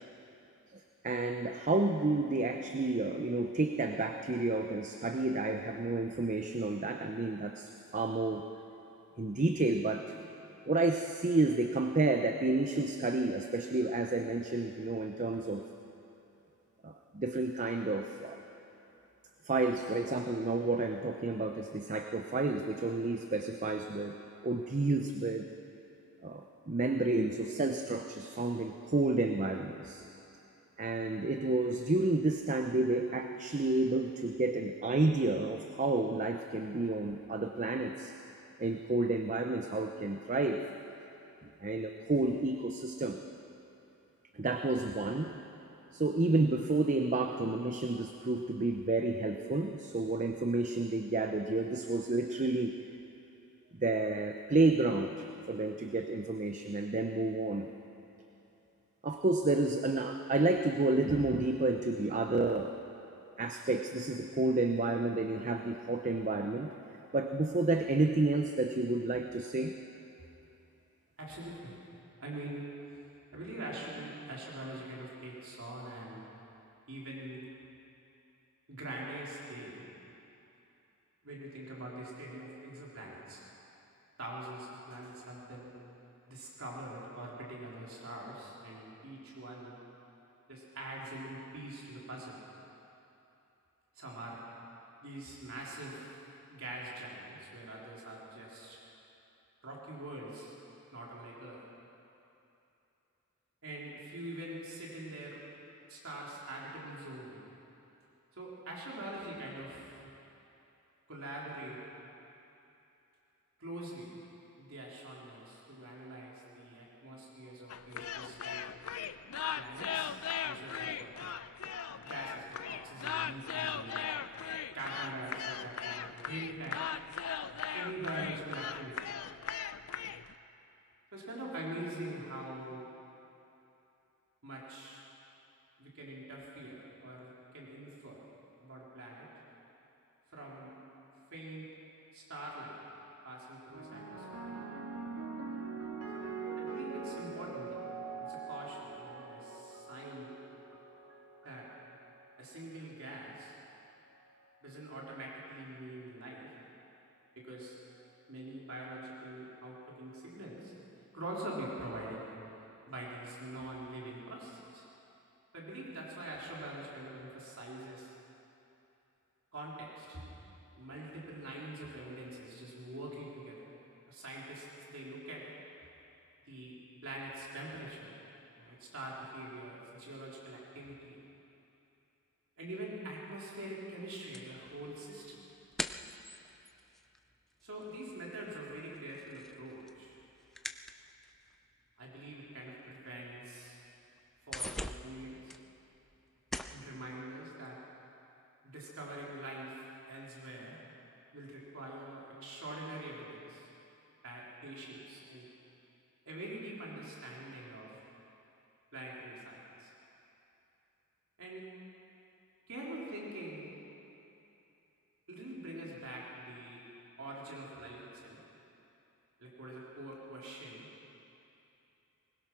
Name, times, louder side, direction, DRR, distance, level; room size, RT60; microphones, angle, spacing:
voice 1, 1.0-8.4 9.2-10.0 10.7-15.6 16.8-18.4 19.5-24.2 24.4-25.5 26.2-30.0 30.8-38.1 38.6-40.6 41.6-43.2 44.3-45.4 45.9-52.7 53.8-55.1 55.5-57.7 59.0-62.7 63.4-66.7 67.1-69.8, right 2 dB, 35° right, 6 dB, 0.7 m, -30 dB
voice 2, 71.2-71.8 72.2-72.6 73.3-76.3 76.9-77.4 78.7-79.8 81.2-83.5 84.2-85.7 86.3-89.8 90.5-92.4 93.9-94.4 95.0-96.1 96.5-98.8 99.6-100.5 100.9-101.6 103.6-105.4 105.9-107.4 108.3-110.1 111.1-111.8 113.6-114.2 114.6-118.6 119.6-120.1 120.4-121.1 122.0-124.1 124.7-126.8 127.7-129.1 131.1-132.8 134.4-135.1 135.8-138.2 138.6-139.3 140.3-140.7 141.3-141.7 142.1-142.8 143.2-144.6 146.1-147.8 148.2-150.3 151.4-151.7 152.4-153.5 154.6-156.5 157.4-157.8 158.3-160.7 161.1-162.3 162.9-164.8 165.5-168.1 169.5-170.3 170.7-173.6 174.1-175.4 176.5-176.8 177.0-178.2 178.6-181.2 182.6-185.4 187.6-190.1 192.0-193.8 194.5-195.6 196.7-197.8 198.6-200.8 201.3-203.7 204.2-205.5 206.3-208.0 208.9-209.9 211.4-211.7 212.7-213.8 215.3-216.8 217.2-218.4 219.4-220.9, right 1 dB, 70° right, -4 dB, 3.7 m, -44 dB
sound 1, 117.7-130.3, left 8 dB, 75° left, 0.6 m, -39 dB
sound 2, 143.7-152.3 153.2-153.6, right 4 dB, 85° right, 2.7 m, -43 dB
sound 3, 184.3-188.0 188.3-191.5 192.3-192.4 192.8-192.9 193.3-193.9 194.2-196.2 196.5-196.9, left 1 dB, ahead, 0.5 m, -43 dB
21.0 x 20.5 x 6.2 m, 2.9 s
head